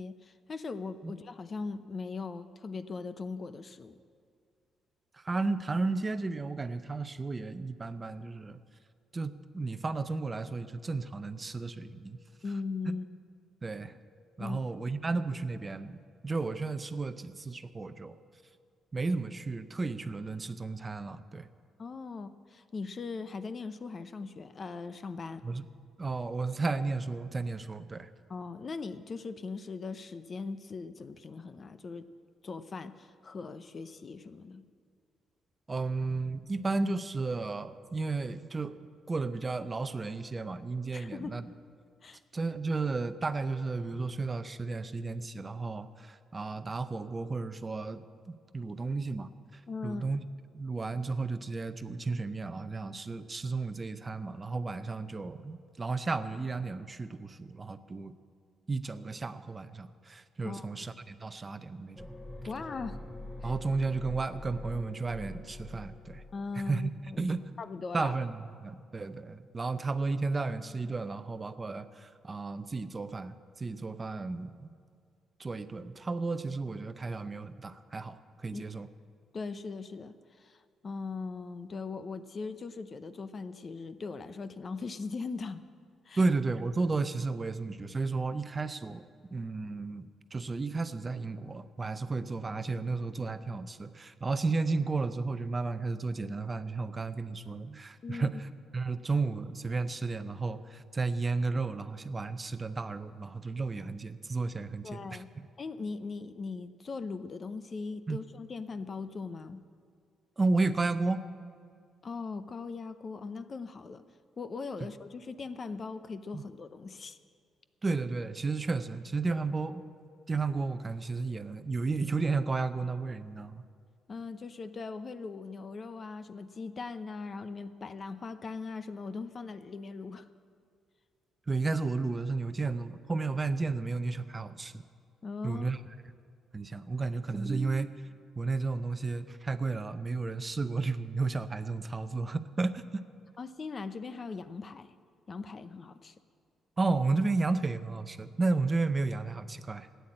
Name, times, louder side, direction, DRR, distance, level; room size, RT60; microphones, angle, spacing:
voice 1, 0.0-4.0 12.4-13.0 14.4-14.6 21.8-25.4 28.3-32.1 32.4-34.7 40.9-41.4 42.0-42.2 49.7-50.1 60.4-60.7 62.4-63.0 63.4-63.5 66.3-67.3 67.6-68.1 78.5-78.6 79.3-85.6 86.1-86.2 98.0-98.4 104.8-105.3 105.6-109.6 112.0-114.0 114.4-117.2 124.1-130.3 135.2-135.7 143.4-144.9 145.3-146.1, left 4 dB, 40° left, 12 dB, 0.7 m, -40 dB
voice 2, 5.2-8.6 9.1-12.2 13.6-13.9 14.4-18.2 18.9-21.5 25.4-25.6 26.0-28.1 35.7-38.8 39.1-41.5 42.3-49.3 49.8-50.2 50.5-58.1 58.7-62.1 63.4-66.2 66.6-66.9 67.2-67.6 67.9-74.7 75.4-78.9 86.2-89.0 89.3-98.5 98.7-105.5 108.1-108.2 110.4-111.2 116.3-116.4 117.8-119.8 120.3-123.6 131.5-134.8 135.4-135.8 136.5-137.9 138.4-142.8 146.8-149.9, right 3 dB, 25° right, 11 dB, 0.6 m, -33 dB
sound 1, 62.0-66.9 67.2-67.3, left 1 dB, 10° left, 0.8 m, -44 dB
13.0 x 9.3 x 8.6 m, 2.2 s
cardioid pair, 90°, 0 cm